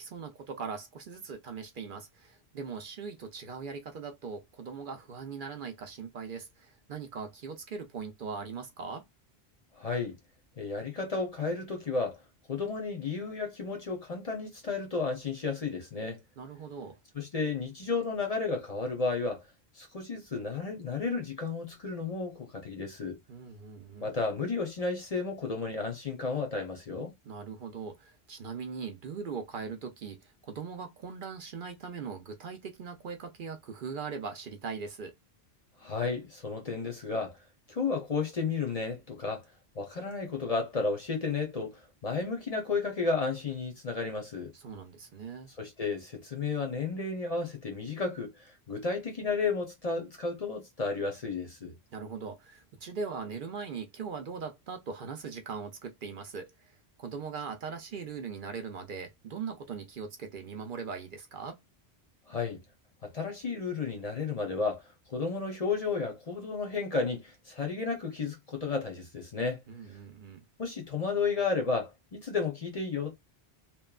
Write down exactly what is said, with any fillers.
きそうなことから少しずつ試しています。でも周囲と違うやり方だと子供が不安にならないか心配です。何か気をつけるポイントはありますか？はい。えやり方を変えるときは、子供に理由や気持ちを簡単に伝えると安心しやすいですね。なるほど。そして日常の流れが変わる場合は、少しずつ慣れ慣れる時間を作るのも効果的です。うんうんうん。また、無理をしない姿勢も子供に安心感を与えますよ。なるほど。ちなみにルールを変えるとき、子供が混乱しないための具体的な声かけや工夫があれば知りたいです。はい、その点ですが、今日はこうしてみるねとか、わからないことがあったら教えてねと、前向きな声かけが安心につながります。そうなんですね。そして説明は年齢に合わせて短く、具体的な例も伝う使うと伝わりやすいです。なるほど。うちでは寝る前に今日はどうだったと話す時間を作っています。子供が新しいルールになれるまで、どんなことに気をつけて見守ればいいですか？はい。新しいルールに慣れるまでは、子供の表情や行動の変化にさりげなく気づくことが大切ですね。うんうんうん。もし戸惑いがあれば、いつでも聞いていいよ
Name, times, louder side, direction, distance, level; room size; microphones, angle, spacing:
voice 1, 0.0-9.1 16.4-17.0 23.3-24.1 27.3-35.1 44.5-45.5 51.9-61.6 69.7-70.4, right 5 dB, 60° right, 0.7 m, -40 dB
voice 2, 9.8-10.1 10.6-12.2 12.5-16.2 17.1-19.4 19.8-23.2 24.0-27.1 35.8-37.4 37.7-39.4 39.8-44.5 45.6-51.8 62.3-62.6 63.0-64.8 65.1-69.6 70.6-73.1, left 4 dB, 40° left, 0.7 m, -32 dB
3.0 x 2.1 x 2.2 m
omnidirectional pair, 1.1 m